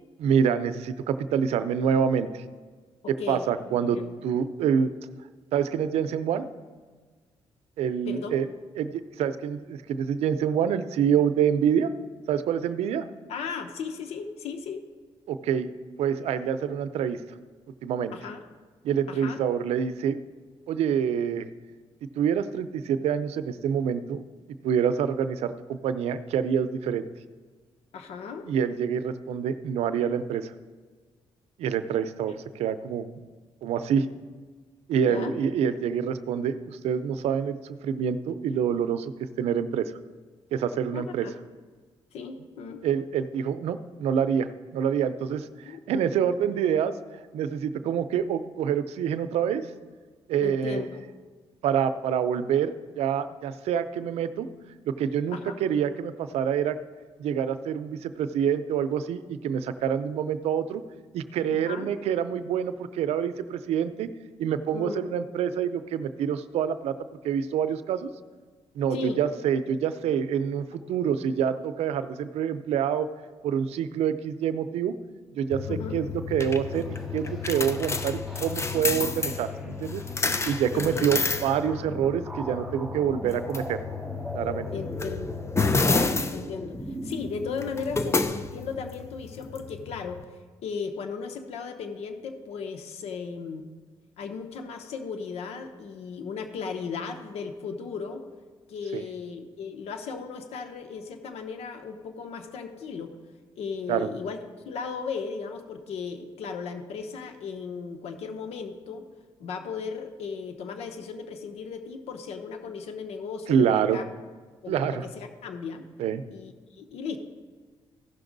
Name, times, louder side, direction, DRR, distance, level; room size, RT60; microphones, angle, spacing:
voice 1, 0.2-2.4 3.1-4.0 4.2-4.9 5.5-6.5 7.8-8.5 8.8-11.9 12.3-13.0 15.3-15.7 16.0-17.2 17.8-18.1 18.8-20.2 20.7-21.5 22.1-24.2 24.6-27.0 28.5-30.5 31.6-33.1 33.6-34.1 34.9-39.9 40.5-41.3 42.8-46.9 47.3-49.6 50.3-50.8 51.6-54.5 54.9-56.8 57.2-60.8 61.1-64.1 64.4-66.9 67.2-68.1 68.7-73.1 73.4-74.9 75.4-75.7 75.9-80.0 80.5-83.8 84.3-84.7 98.9-99.0 103.9-104.1 113.5-114.0 114.7-115.0 116.0-116.2, right 8 dB, 85° right, 11 dB, 0.5 m, -26 dB
voice 2, 3.0-3.4 3.9-4.1 8.1-8.3 13.3-14.8 18.1-18.4 19.1-19.4 27.9-28.5 35.0-35.4 40.9-41.3 42.1-42.8 45.7-45.8 50.4-51.0 55.3-55.6 61.5-61.9 64.7-65.0 68.9-69.2 75.7-76.0 80.7-81.1 84.7-85.3 85.6-90.2 90.6-93.7 94.2-98.2 98.7-103.1 103.6-104.4 104.6-109.0 109.4-114.1 114.6-115.8 116.3-117.2, left 5 dB, 80° left, 6 dB, 0.9 m, -36 dB
sound 1, 75.5-90.2, left 4 dB, 25° left, 0.6 m, -31 dB
sound 2, 76.6-88.2, right 1 dB, 5° right, 3.0 m, -39 dB
15.5 x 6.1 x 3.9 m, 1.5 s
cardioid pair, 90°, 10 cm